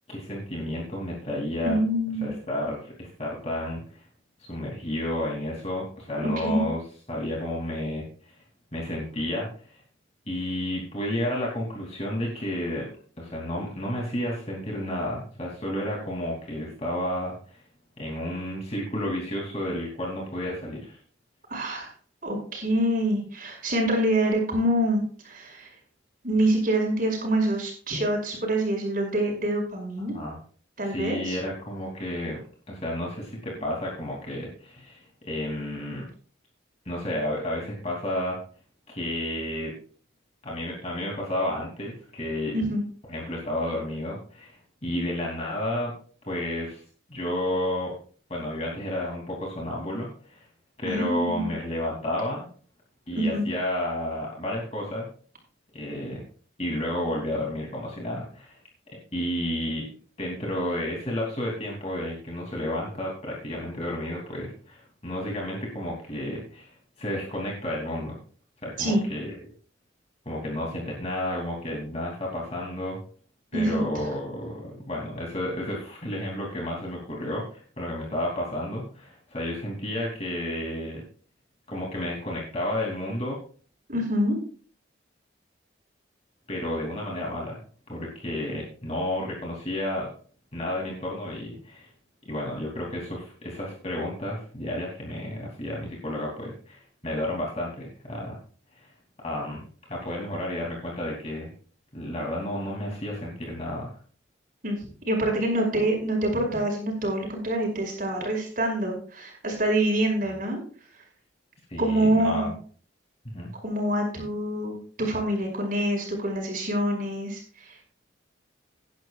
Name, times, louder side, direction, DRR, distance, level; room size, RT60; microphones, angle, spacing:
voice 1, 0.1-1.8 2.2-4.0 4.4-6.8 7.1-8.3 8.7-9.8 10.3-12.9 13.2-17.6 18.0-21.0 30.1-30.4 30.9-32.4 32.7-36.0 36.8-38.4 38.9-39.7 40.4-42.5 43.1-45.9 46.3-46.8 47.1-47.9 48.3-50.5 50.8-52.5 53.1-55.1 55.7-56.2 56.6-58.6 59.1-59.9 60.2-66.7 67.0-68.2 68.6-69.4 70.2-73.0 73.5-81.0 81.7-83.4 86.5-87.6 87.9-90.1 90.5-91.9 92.3-98.4 98.8-98.9 99.2-99.6 99.9-101.5 101.9-104.0 111.7-112.6 113.2-113.5, left 1 dB, 35° left, -2 dB, 2.8 m, -31 dB
voice 2, 1.6-2.3 6.2-6.6 21.5-21.9 22.2-25.7 26.2-30.2 30.8-31.4 42.5-42.8 50.8-51.5 53.1-53.5 68.8-69.0 73.5-73.8 83.9-84.4 104.6-110.6 110.9-111.0 111.8-112.5 113.6-117.8, right 1 dB, 45° right, 1 dB, 5.6 m, -26 dB
18.0 x 11.0 x 2.4 m, 0.43 s
head